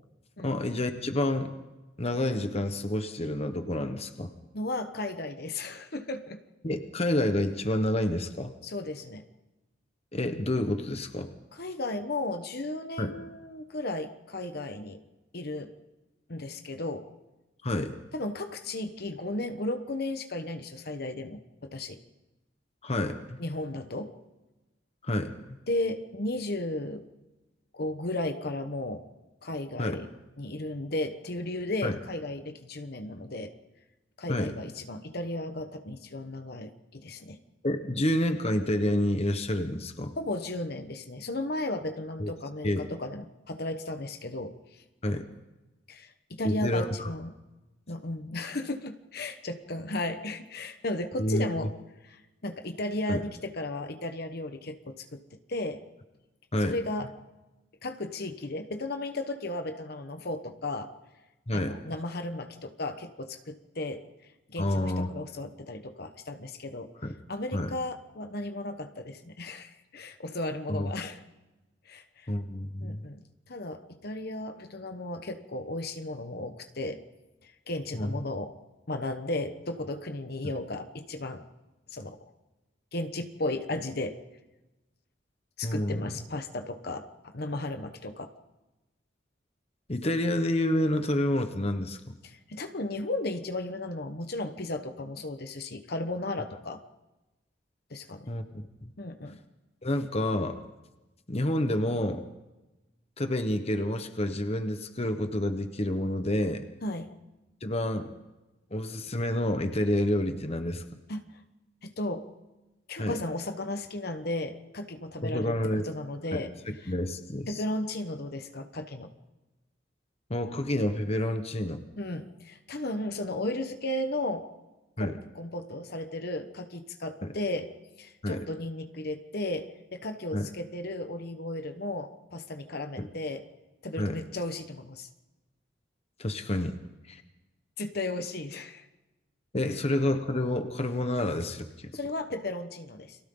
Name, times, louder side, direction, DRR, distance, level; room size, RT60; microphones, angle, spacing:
voice 1, 0.4-1.5 2.0-4.3 6.6-8.6 10.1-11.3 13.0-13.2 17.6-17.9 22.8-23.4 25.0-25.6 29.8-30.0 31.8-32.0 34.3-34.5 37.6-40.2 42.2-42.3 42.6-42.9 45.0-45.2 46.4-47.1 51.2-51.7 53.1-53.2 56.5-56.8 61.5-61.8 64.6-65.1 67.0-67.1 67.5-67.7 70.7-70.9 72.3-73.1 77.9-78.2 85.6-86.1 89.9-92.2 98.3-98.4 98.8-98.9 99.8-100.6 101.3-102.3 103.2-106.6 107.6-108.1 108.7-110.8 113.0-113.2 115.2-115.9 116.3-117.6 120.3-121.8 125.0-125.2 127.2-127.3 128.2-128.4 130.3-130.5 133.0-133.1 134.0-134.2 136.2-136.8 137.1-137.2 139.5-141.7, left 1 dB, 35° left, 8 dB, 1.2 m, -29 dB
voice 2, 4.5-6.4 8.6-9.2 11.5-15.0 15.3-15.8 16.3-17.1 18.1-22.0 23.4-24.2 25.7-27.0 27.7-29.0 29.4-30.1 30.4-33.5 34.2-37.4 40.2-44.6 45.9-47.3 47.9-51.7 52.1-55.2 55.5-55.8 56.6-57.1 57.8-60.9 61.5-64.1 64.5-66.9 67.3-71.2 71.9-72.3 72.8-73.2 73.5-77.0 77.4-78.5 78.9-81.4 81.9-82.2 82.9-84.2 85.6-88.3 92.2-96.8 97.9-98.3 99.0-99.4 106.8-107.1 111.1-111.2 111.8-112.3 112.9-116.5 116.8-116.9 117.5-119.1 122.0-124.5 125.0-127.7 128.0-133.4 133.8-135.1 137.8-138.8 141.9-143.2, left 2 dB, 55° left, 7 dB, 1.2 m, -35 dB
30.0 x 23.5 x 3.9 m, 1.1 s
head